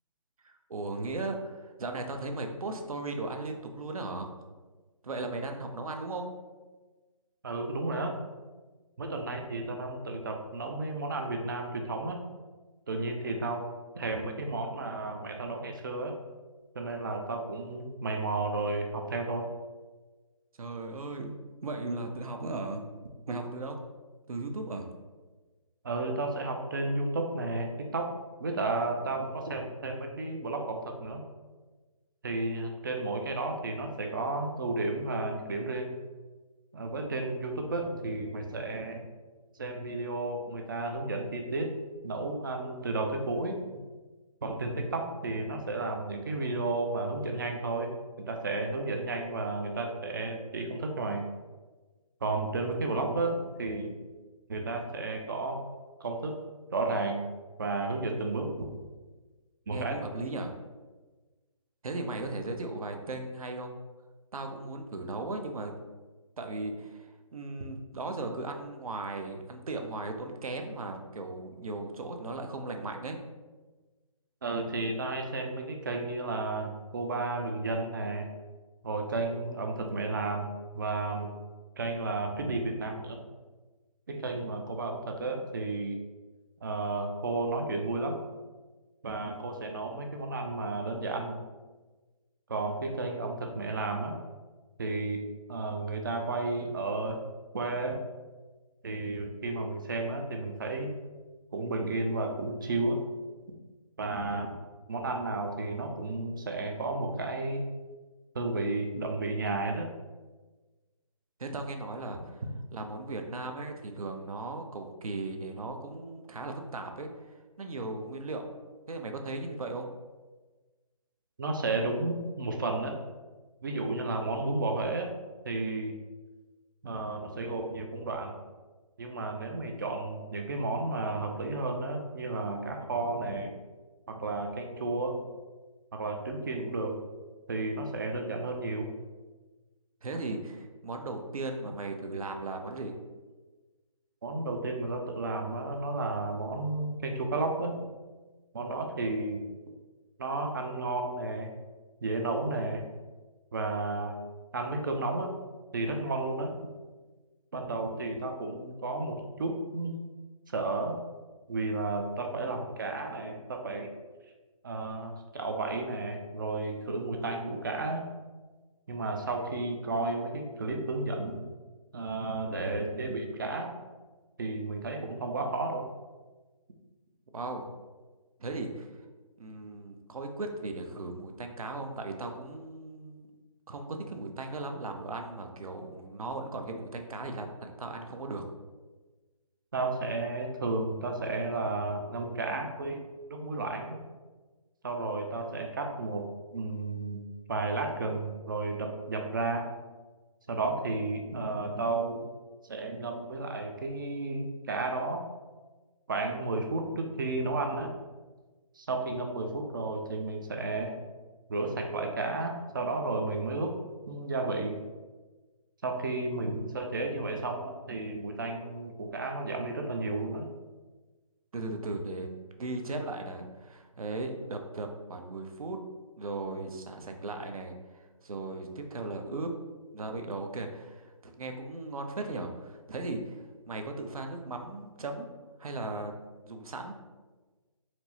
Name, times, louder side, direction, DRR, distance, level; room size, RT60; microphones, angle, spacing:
voice 1, 0.4-4.3 5.0-6.3 20.6-22.8 23.3-23.8 24.3-24.9 59.7-60.5 61.8-63.7 64.3-65.7 66.4-73.2 111.4-112.4 112.7-117.1 117.6-118.6 118.9-119.9 140.0-143.0 177.3-177.8 178.4-178.9 179.4-183.3 183.7-188.5 221.5-225.8 226.2-229.5 229.9-235.3 235.6-236.1 236.4-236.9, right 2 dB, 75° right, 4 dB, 0.6 m, -37 dB
voice 2, 7.4-8.2 9.0-12.2 12.9-13.7 13.9-16.2 16.8-19.5 25.8-28.1 28.4-31.2 32.2-35.9 36.7-39.0 39.6-41.7 42.0-43.6 44.4-47.9 48.2-51.2 52.2-54.0 54.5-55.6 56.0-56.3 56.7-57.2 57.6-58.7 59.7-60.0 74.4-78.3 78.8-80.5 80.7-81.3 81.8-83.2 84.1-86.0 86.6-88.2 89.0-91.4 92.5-94.2 94.8-95.2 95.5-97.2 97.5-98.0 98.8-100.9 101.5-103.0 104.0-104.5 104.9-107.6 108.3-109.9 121.4-122.9 123.6-125.1 125.4-125.9 126.8-128.3 129.0-133.6 134.1-135.2 135.9-137.0 137.5-138.9 144.2-147.9 148.5-149.4 150.2-151.5 152.0-152.8 153.5-154.2 154.5-155.3 155.7-156.5 157.5-159.9 160.5-161.0 161.5-163.9 164.6-168.0 168.9-171.4 171.9-173.7 174.4-175.8 189.7-193.0 193.3-194.0 194.8-196.3 196.5-197.2 197.5-199.7 200.5-202.2 202.6-205.2 206.1-207.9 208.8-210.9 211.5-213.7 214.1-214.8 215.8-220.5, right 2 dB, 35° right, 3 dB, 0.4 m, -32 dB
4.4 x 2.0 x 4.0 m, 1.3 s
figure-of-eight pair, 160°, 18 cm